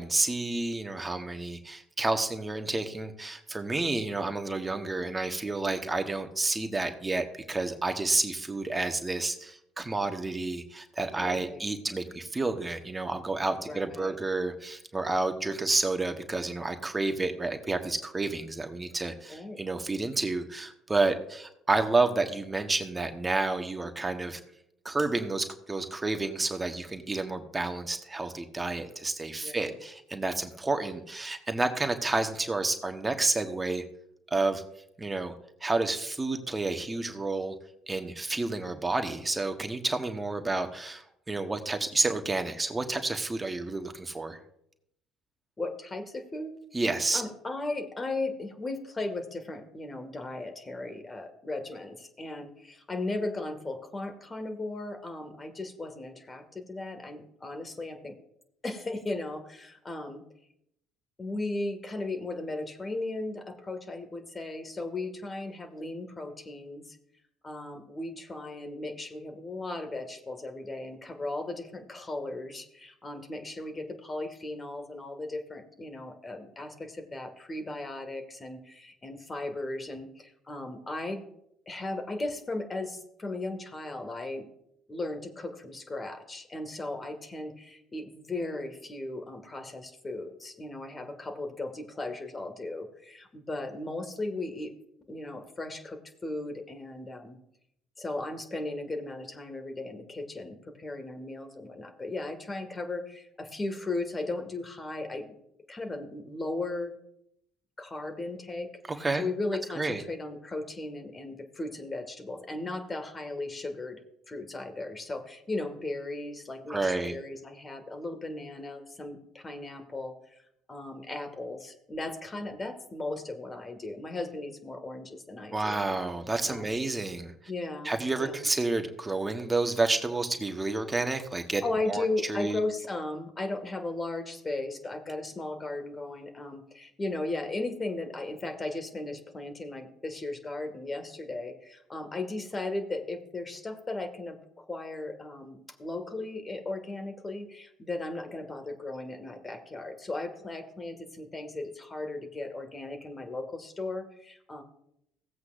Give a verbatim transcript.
and see, you know, how many calcium you're intaking. For me, you know, I'm a little younger and I feel like I don't see that yet because I just see food as this commodity that I eat to make me feel good. You know, I'll go out to get a burger or I'll drink a soda because, you know, I crave it, right? Like, we have these cravings that we need to, you know, feed into. But I love that you mentioned that now you are kind of curbing those those cravings so that you can eat a more balanced, healthy diet to stay fit, and that's important. And that kind of ties into our s- our next segue of, you know, how does food play a huge role in fueling our body? So can you tell me more about, you know, what types? You said organic, so what types of food are you really looking for? What types of food? Yes. Um, I I we've played with different, you know, dietary, uh, regimens, and I've never gone full car carnivore, um, I just wasn't attracted to that, I honestly, I think, you know, um, we kind of eat more the Mediterranean approach, I would say, so we try and have lean proteins, um, we try and make sure we have a lot of vegetables every day and cover all the different colors, um, to make sure we get the polyphenols and all the different, you know, um, aspects of that, prebiotics and and fibers, and, um, I have I guess from as from a young child, I learned to cook from scratch, and so I tend eat very few, um, processed foods. You know, I have a couple of guilty pleasures I'll do, but mostly we eat, you know, fresh cooked food, and, um, so I'm spending a good amount of time every day in the kitchen preparing our meals and whatnot. But yeah, I try and cover a few fruits. I don't do high, I kind of a lower carb intake. So Okay, we really that's great. concentrate on the protein and, and the fruits and vegetables and not the highly sugared fruits either. So, you know, berries, like mixed Right. berries, I have a little banana, some pineapple, um, apples. And that's kind of that's most of what I do. My husband eats more oranges than I do. Wow, that's Um, amazing. yeah, Have you ever yeah. considered growing those vegetables to be really organic? Like getting Oh, an I orange do I tree? grow some. I don't have a large space, but I've got a small garden going. Um, you know, yeah, anything that I in fact, I just finished planting my this year's garden yesterday. Um, I decided that if there's stuff that I can acquire um, locally, eh, organically, then I'm not going to bother growing it in my backyard. So I, pla- I planted some things that it's harder to get organic in my local store.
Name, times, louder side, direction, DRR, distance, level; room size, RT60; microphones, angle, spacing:
voice 1, 0.0-24.4 24.8-33.8 34.3-34.6 35.0-35.4 35.6-37.6 37.9-44.4 46.7-47.2 109.0-109.3 109.8-110.0 116.7-117.2 125.5-127.3 127.8-131.6 131.9-132.6, right 3 dB, 20° right, 6 dB, 1.3 m, -30 dB
voice 2, 11.2-11.6 13.7-14.2 19.3-19.6 29.4-29.8 45.6-46.6 47.1-58.2 58.6-60.2 61.2-67.0 67.4-81.2 81.7-84.5 84.9-94.7 95.1-97.4 98.0-105.3 105.7-107.0 107.8-108.7 109.0-114.0 114.3-120.4 120.7-126.7 127.5-128.5 131.6-154.6, left 2 dB, 25° left, 6 dB, 1.9 m, -36 dB
17.0 x 8.0 x 2.6 m, 0.75 s
hypercardioid pair, 55°, 0 cm